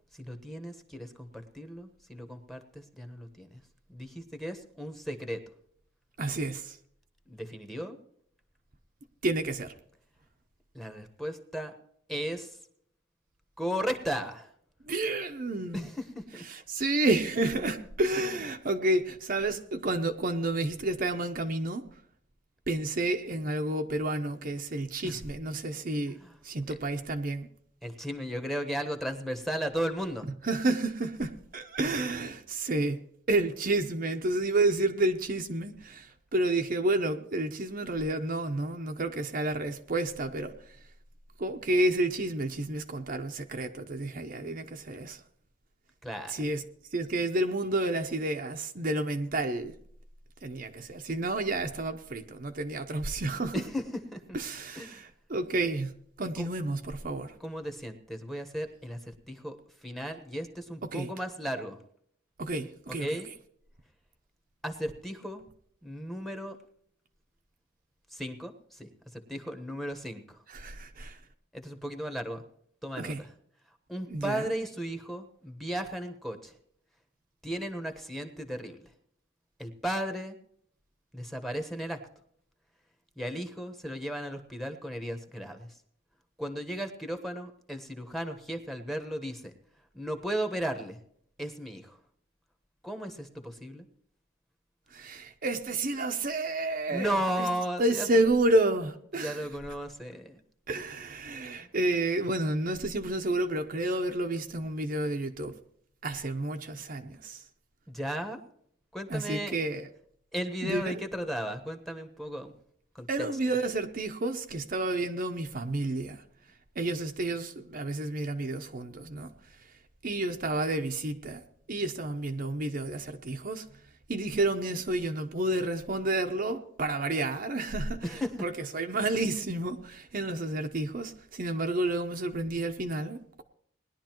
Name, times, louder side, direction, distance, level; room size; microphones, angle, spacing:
voice 1, 0.2-3.6 3.9-5.4 7.3-8.0 10.7-11.7 12.1-12.5 13.6-14.5 15.7-15.9 16.1-16.4 18.2-18.3 25.0-25.1 26.7-26.8 27.8-30.3 46.0-46.3 53.5-53.8 54.1-54.2 54.8-55.0 56.4-56.5 57.4-59.6 59.8-61.8 62.9-63.3 64.6-65.5 65.8-66.5 68.1-68.5 68.8-68.9 69.3-70.2 71.5-72.4 72.8-73.3 73.9-76.5 77.4-78.8 79.6-80.4 81.1-82.0 83.2-85.7 86.4-89.5 89.9-91.0 91.4-91.9 92.8-93.8 96.9-98.1 99.2-100.4 107.9-108.4 108.9-109.6 110.3-112.5 113.0-113.1 128.0-128.3, equal, ahead, 1.1 m, -35 dB
voice 2, 6.2-6.8 9.2-9.7 14.9-15.8 16.4-21.8 22.7-26.2 26.4-27.5 30.4-33.0 33.3-40.5 41.4-45.2 46.3-46.6 46.9-49.7 50.4-53.7 54.3-57.3 60.8-61.1 62.4-63.2 70.5-71.2 73.0-73.2 74.1-74.5 94.9-97.5 97.8-99.5 100.7-105.5 106.0-107.4 109.1-109.9 110.6-111.0 113.1-116.2 116.8-119.3 120.0-121.4 121.7-123.7 124.1-133.4, right 2 dB, 45° right, 0.8 m, -30 dB
19.5 x 11.0 x 3.0 m
head